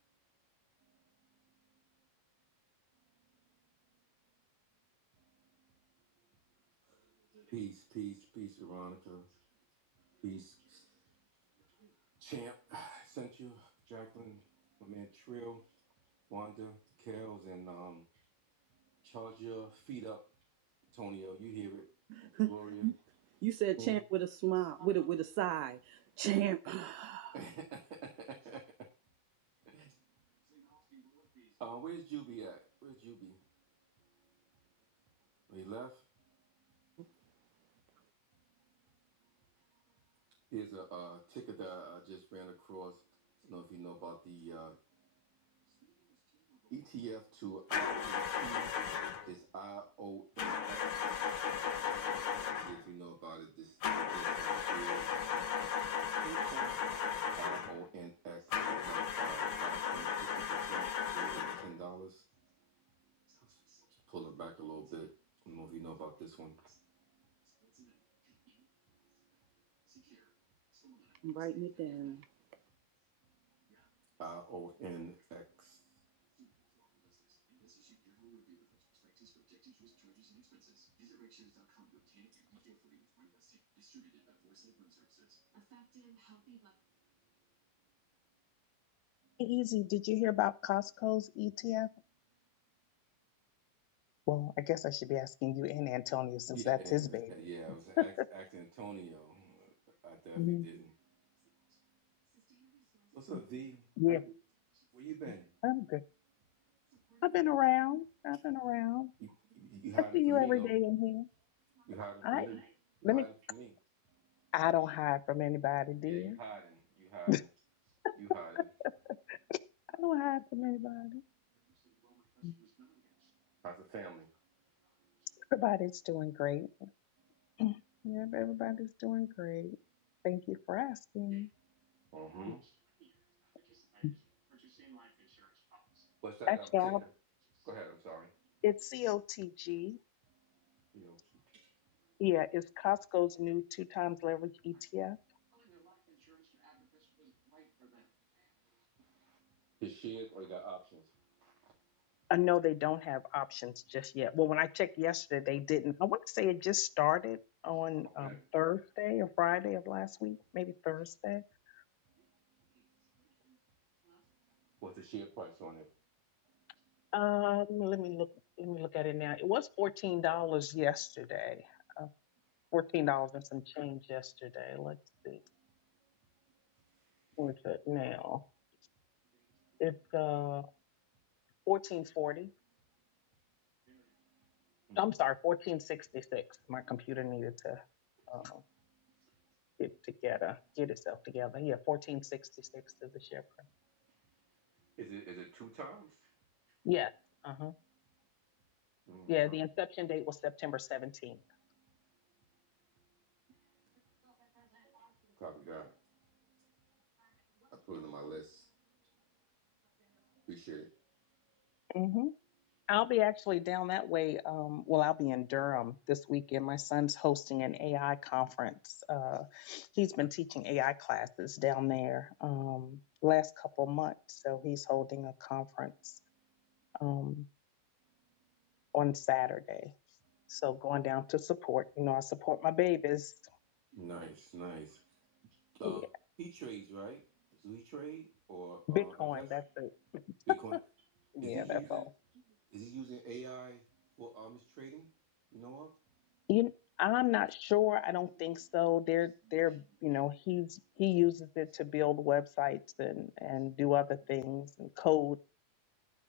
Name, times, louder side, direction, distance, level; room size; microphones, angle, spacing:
voice 1, 6.9-9.4 10.1-11.1 11.7-11.9 12.2-14.4 14.7-15.8 16.3-18.1 19.0-20.2 20.9-21.9 22.2-22.9 23.8-24.0 24.5-24.9 27.3-28.6 29.7-29.9 30.4-33.4 35.5-36.0 40.5-43.0 43.4-44.8 45.7-46.2 46.5-48.8 49.2-51.4 52.4-55.2 55.8-55.9 56.3-62.2 63.3-65.1 65.5-66.8 67.1-67.9 68.2-68.7 69.1-69.2 69.9-70.3 70.7-72.2 73.7-73.9 74.2-76.0 76.4-78.7 79.0-86.7 96.5-99.7 100.0-100.9 101.7-101.8 102.3-104.3 104.7-105.5 106.9-107.3 107.9-108.0 109.2-110.8 111.8-112.7 113.0-113.7 114.8-114.9 116.0-117.5 118.2-118.6 121.7-123.3 123.6-124.3 124.8-125.4 131.3-131.4 132.1-134.2 134.5-136.9 137.5-138.3 140.9-141.7 144.7-144.8 145.5-148.1 148.3-148.5 148.8-149.5 149.8-151.1 151.4-151.7 157.7-157.8 158.2-158.5 162.2-162.3 162.7-163.1 163.4-163.6 164.0-164.2 164.8-165.9 175.6-175.7 176.9-177.5 179.3-179.5 183.9-184.4 184.9-185.1 186.8-186.9 188.3-188.5 189.2-189.3 193.0-193.1 195.0-196.3 199.1-199.5 203.5-203.6 204.2-206.0 206.5-206.7 207.2-208.7 210.0-210.9 233.9-236.0 236.4-237.2 237.5-239.9 240.5-240.8 241.4-242.1 242.5-243.8 244.2-245.1 245.5-245.9 248.3-248.4 249.4-249.8, right 6 dB, 55° right, 3.3 m, -48 dB
voice 2, 23.4-27.4 56.2-56.8 71.2-72.3, right 15 dB, 80° right, 2.2 m, -35 dB
sound 1, 47.7-49.3 50.4-52.8 53.8-57.8 58.5-61.7, left 7 dB, 60° left, 1.4 m, -36 dB
voice 3, 89.4-91.9 94.3-97.3 98.0-98.1 100.4-100.7 104.0-104.2 105.6-106.0 107.2-109.1 110.1-111.3 112.2-112.5 113.0-113.3 114.5-116.4 117.3-117.4 118.1-118.2 118.6-118.7 119.3-119.6 120.0-121.2 122.4-122.5 125.5-126.9 127.6-129.8 130.2-131.5 134.0-134.1 136.5-137.0 138.6-140.0 142.2-145.2 152.3-161.4 167.1-168.3 168.6-171.6 172.0-172.1 172.7-175.0 175.3-175.4 177.4-178.4 179.8-180.7 181.7-182.5 185.0-186.4 186.7-187.8 188.3-188.6 189.8-189.9 190.2-192.3 192.7-193.4 196.9-197.1 197.4-197.7 199.3-201.4 211.9-212.3 212.9-226.1 227.0-227.5 228.9-229.9 230.5-233.3 235.8-236.0 238.9-240.2 241.3-242.0 246.5-246.7 247.0-255.4, left 17 dB, 85° left, 2.3 m, -33 dB
13.5 x 4.7 x 7.1 m
omnidirectional pair, 3.8 m